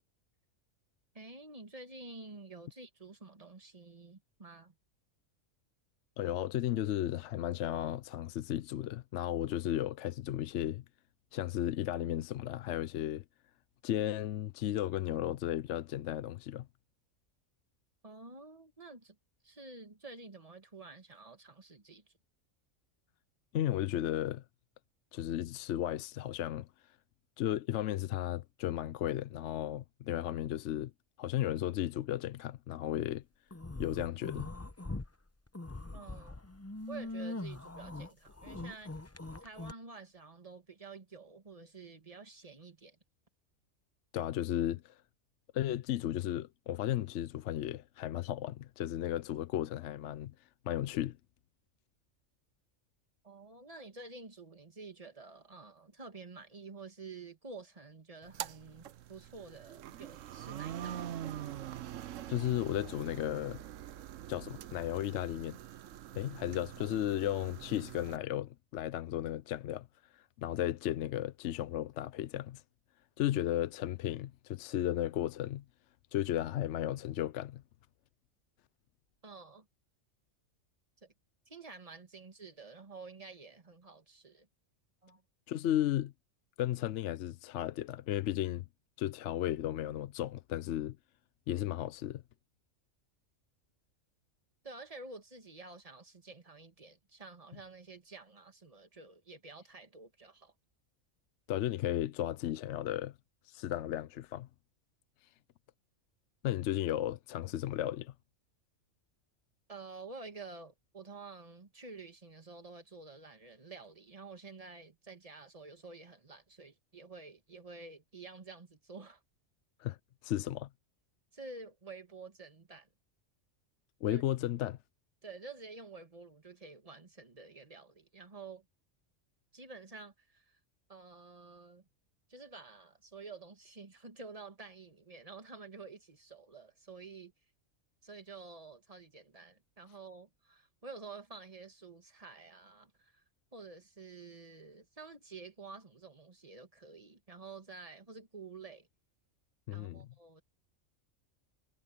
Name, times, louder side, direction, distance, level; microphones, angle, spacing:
voice 1, 1.1-4.8 18.0-19.2 19.4-22.1 35.9-36.4 36.9-39.0 39.4-43.0 53.2-61.1 79.2-79.7 81.0-81.1 81.5-84.5 85.0-85.2 94.6-100.5 109.7-119.2 121.3-122.9 124.1-124.2 125.2-128.6 129.5-130.6 130.9-131.8 132.3-137.3 138.0-143.2 143.5-148.9 149.7-150.4, right 3 dB, 30° right, 1.9 m, -50 dB
voice 2, 6.2-10.8 11.3-13.2 13.8-16.7 23.5-24.4 25.1-26.7 27.4-30.9 31.2-33.2 33.8-34.5 44.1-45.0 45.5-50.3 50.6-51.2 62.3-63.6 64.3-65.6 66.1-69.9 70.1-72.6 73.2-75.6 76.1-77.6 85.5-86.1 86.6-88.6 89.0-91.0 91.5-92.2 101.5-103.1 103.5-104.5 106.4-108.1 119.8-120.0 120.2-120.7 124.0-124.8 149.7-150.1, left 12 dB, 70° left, 0.9 m, -34 dB
sound 1, 33.5-35.1 35.5-39.7, left 2 dB, 15° left, 0.6 m, -42 dB
sound 2, 58.2-68.2, right 11 dB, 80° right, 1.0 m, -44 dB
omnidirectional pair, 1.3 m